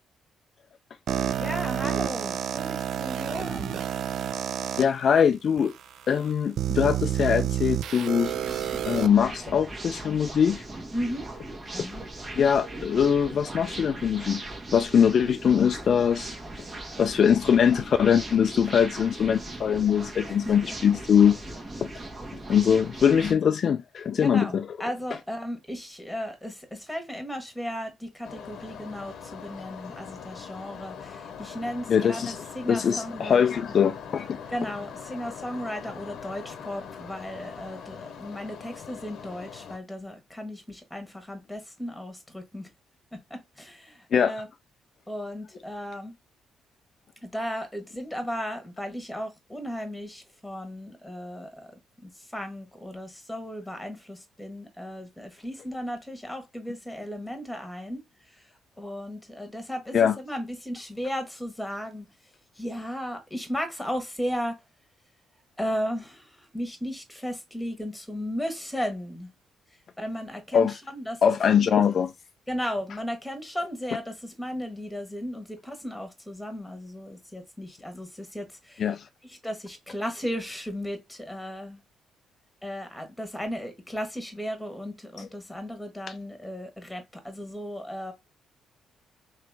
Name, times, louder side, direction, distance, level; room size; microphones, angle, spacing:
sound 1, 1.1-4.8 5.6-5.7 6.6-9.1, right 10 dB, 70° right, 0.4 m, -29 dB
voice 1, 1.4-3.8 10.9-11.2 11.7-12.1 16.6-16.7 17.1-17.3 20.2-20.8 22.4-22.5 24.2-33.7 34.5-42.7 43.1-44.5 45.1-46.2 47.2-51.7 52.0-58.5 58.8-62.1 62.5-64.6 65.6-69.3 70.0-71.2 71.5-71.7 72.5-81.8 82.6-88.1, equal, 5° left, 1.4 m, -35 dB
voice 2, 4.8-5.7 6.1-8.4 8.9-10.6 12.3-14.4 14.7-16.7 17.0-21.4 21.8-21.9 22.5-24.6 31.9-32.4 32.7-34.4 44.1-44.3 59.9-60.1 70.5-70.7 71.2-72.1 78.8-79.1 85.2-85.3, left 7 dB, 55° left, 0.3 m, -22 dB
sound 2, 8.2-23.3, right 2 dB, 30° right, 1.2 m, -39 dB
sound 3, 28.2-39.8, left 7 dB, 70° left, 0.8 m, -42 dB
3.1 x 3.0 x 4.7 m
cardioid pair, 90°, 0 cm